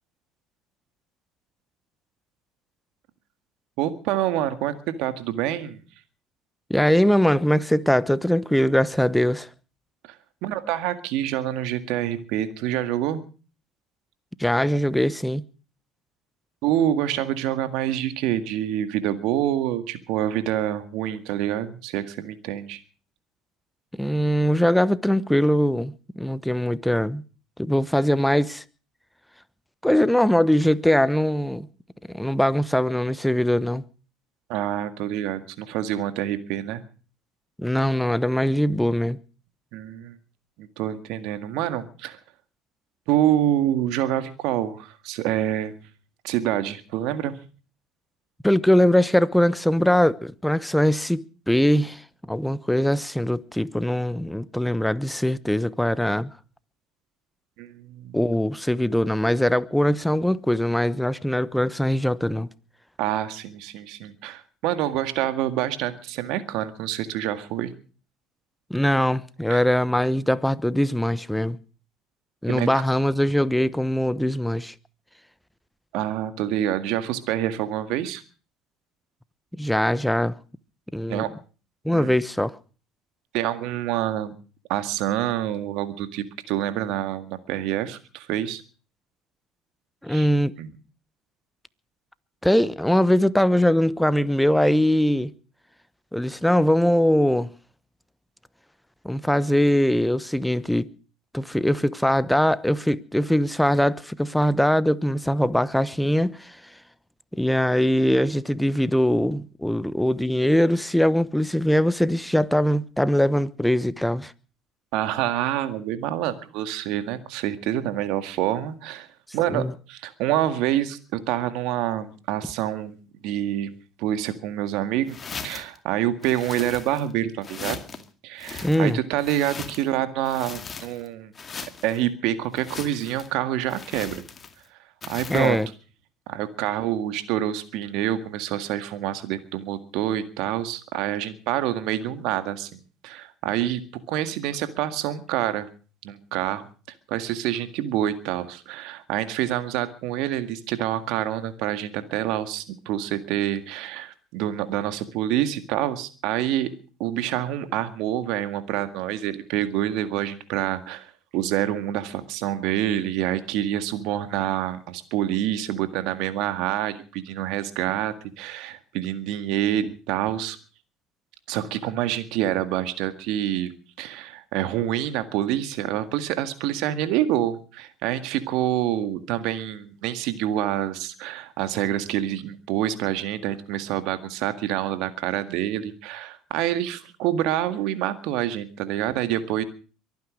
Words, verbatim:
Opa, meu mano, como é que você tá? Tudo bem? E aí, meu mano, como é que você tá? Tô tranquilo, graças a Deus. Mano, eu tava aqui jogando G T R P. Tu já jogou? Já, já joguei sim. Tu gostava de jogar mais de quê? De vida boa, ou, tipo, a vida ruim, tá ligado? Se é que você me entende. Hum, jogava tranquilo, não tinha muita. Tipo, eu fazia mais coisa normal de G T A, não, não bagunçava não no servidor, não. Ah, tô ligado. Tu não fazia um T R P, né? Não, não, era mais de boa mesmo. Hum, não tô entendendo. Mano, tu jogava em qual é, cidade? Tu lembra? Pelo que eu lembro, acho que era Conexão Bra... Conexão S P, alguma coisa assim do tipo, não, não tô lembrado de certeza qual era Hum. o servidor, não, mas era Conexão alguma coisa, mas acho que não era Conexão R J, não. Ah, sim, sim, sim. Mano, eu gostava bastante de ser mecânico, não sei se tu já foi. Não, eu era mais da parte do desmanche mesmo. E No Bahamas eu joguei como desmanche. Ah, tô ligado. Já fosse P R F alguma vez? Já, já. Tem, Uma, al- uma hum, vez só. tem alguma ação ou algo do tipo que tu lembra na, na P R F que tu fez? Hum, tem, uma vez eu tava jogando com um amigo meu, aí eu disse, não, vamos, vamos fazer o seguinte, tu, fi- eu fico fardado, eu fico, eu fico desfardado, tu fica fardado, eu começo a roubar a caixinha, e aí a gente divide o, o, o dinheiro, se alguma polícia vier, você diz que já tá, tá me levando preso e tal. Ah, bem malandro você, né? Com certeza, da melhor forma. Sim. Mano, uma vez eu tava numa ação de polícia com meus amigos, aí o P um ele era barbeiro, tá ligado? Aí tu Hum, tá ligado que lá na, no R P, qualquer coisinha, o carro já quebra. Aí pronto. é. Aí o carro estourou os pneus, começou a sair fumaça dentro do motor e tal. Aí a gente parou no meio do nada, assim. Aí, por coincidência, passou um cara num carro. Parecia ser gente boa e tal. Aí a gente fez amizade com ele, ele disse que ia dar uma carona pra gente até lá, os- pro C T do- da nossa polícia e tal. Aí o bicho arrum- armou, velho, uma pra nós. Ele pegou e levou a gente pra o zero um da facção dele. E aí queria subornar as polícias, botando na mesma rádio, pedindo resgate, pedindo dinheiro e tal. Só que como a gente era bastante é, ruim na polícia, a polícia, as policiais nem ligou. A gente ficou também, nem seguiu as, as regras que ele impôs pra gente, a gente começou a bagunçar, tirar onda da cara dele. Aí ele ficou bravo e matou a gente, tá ligado? Aí depois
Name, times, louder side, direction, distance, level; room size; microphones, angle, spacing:
voice 1, 3.8-5.8 10.4-13.2 16.6-22.8 34.5-36.8 39.7-40.2 40.6-42.2 43.1-45.8 46.2-47.4 57.6-58.2 63.0-67.7 69.5-69.6 72.5-72.7 75.9-78.2 81.1-81.3 81.9-82.2 83.3-84.4 84.7-88.6 90.1-90.3 90.6-90.7 114.9-119.1 119.3-123.0 123.2-123.7 124.0-125.2 125.4-127.8 128.2-131.3 131.8-134.2 135.1-135.6 136.3-143.8 144.1-145.7 146.0-146.6 147.1-156.7 157.0-170.6 171.5-173.7 174.0-189.6, right 12 dB, 70° right, 1.9 m, -27 dB
voice 2, 6.7-9.5 14.4-15.4 24.0-27.2 27.6-28.6 29.8-31.7 32.1-33.8 37.6-39.2 48.4-52.0 52.3-56.3 58.1-62.5 68.7-71.6 72.4-74.7 79.6-80.3 80.9-81.2 81.8-82.6 90.0-90.5 92.4-95.3 96.1-97.5 99.0-100.9 101.3-106.6 107.3-114.3 119.5-119.7 128.6-129.0 135.3-135.7, equal, 5° left, 1.0 m, -21 dB
sound 1, 125.1-125.8 126.2-127.1 127.4-128.0 128.4-129.9 130.2-131.1 131.3-132.0 132.5-133.3 133.7-134.6 135.0-135.6, left 5 dB, 30° left, 2.3 m, -38 dB
23.5 x 9.4 x 6.3 m
hypercardioid pair, 75°, 0 cm